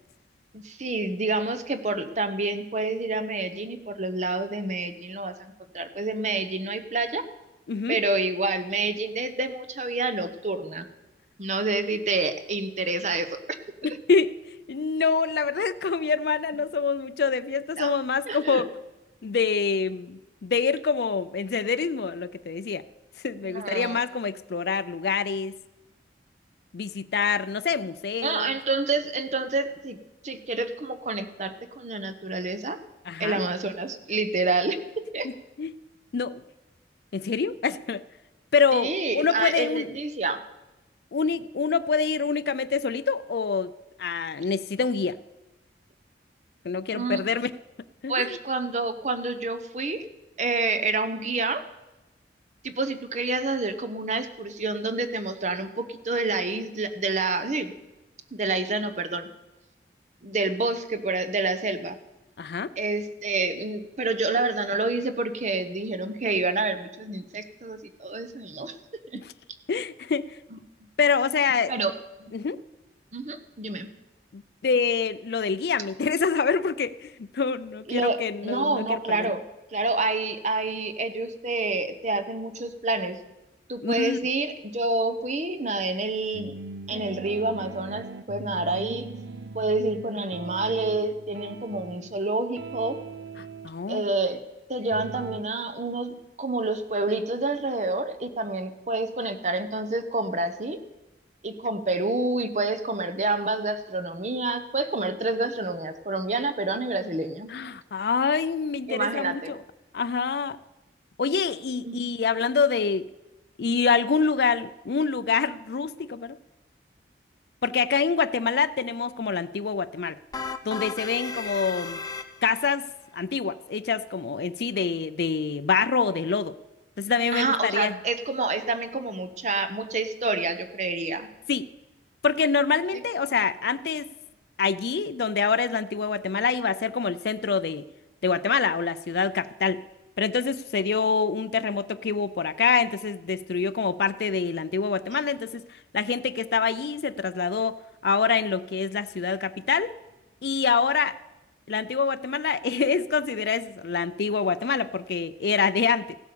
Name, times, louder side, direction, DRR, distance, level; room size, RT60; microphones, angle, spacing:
voice 1, 0.5-7.2 7.9-10.9 11.4-13.6 17.8-17.9 18.3-18.6 23.4-24.0 28.2-30.0 30.2-32.8 33.2-35.3 38.7-40.4 46.9-47.2 48.1-50.0 50.4-51.6 52.6-57.7 58.3-59.3 60.2-62.0 62.8-68.8 69.1-69.2 70.5-70.6 71.7-72.3 73.1-73.9 77.9-79.4 79.7-83.2 83.7-86.5 86.9-89.1 89.5-93.0 93.9-94.4 94.7-100.8 101.4-107.5 108.9-109.6 111.8-112.0 124.7-124.8 127.3-131.3, right 3 dB, 40° right, 11 dB, 1.0 m, -28 dB
voice 2, 13.8-14.3 14.7-18.7 19.2-22.8 23.2-25.5 26.7-28.5 33.1-33.4 35.6-35.7 36.1-36.4 37.1-38.0 38.5-39.9 41.1-43.7 44.0-45.2 46.6-47.5 48.0-48.4 62.4-62.7 69.1-69.2 69.7-70.2 71.0-71.7 72.3-72.6 74.3-79.3 83.8-84.2 88.8-88.9 93.6-94.0 107.5-109.6 109.9-110.6 111.2-113.1 113.6-116.4 117.6-120.2 120.7-122.0 122.4-122.8 123.1-126.5 127.0-127.9 131.5-131.6 132.2-134.1 134.6-137.8 138.2-139.8 140.2-145.6 145.9-147.8 148.0-149.9 150.4-151.2 151.7-156.2, left 5 dB, 65° left, 14 dB, 0.4 m, -25 dB
sound 1, 86.3-92.2 92.6-93.7 94.9-95.4, right 3 dB, 75° right, 0.6 m, -40 dB
sound 2, 120.3-122.7, left 4 dB, 20° left, 0.6 m, -35 dB
16.5 x 8.3 x 6.8 m, 1.0 s
head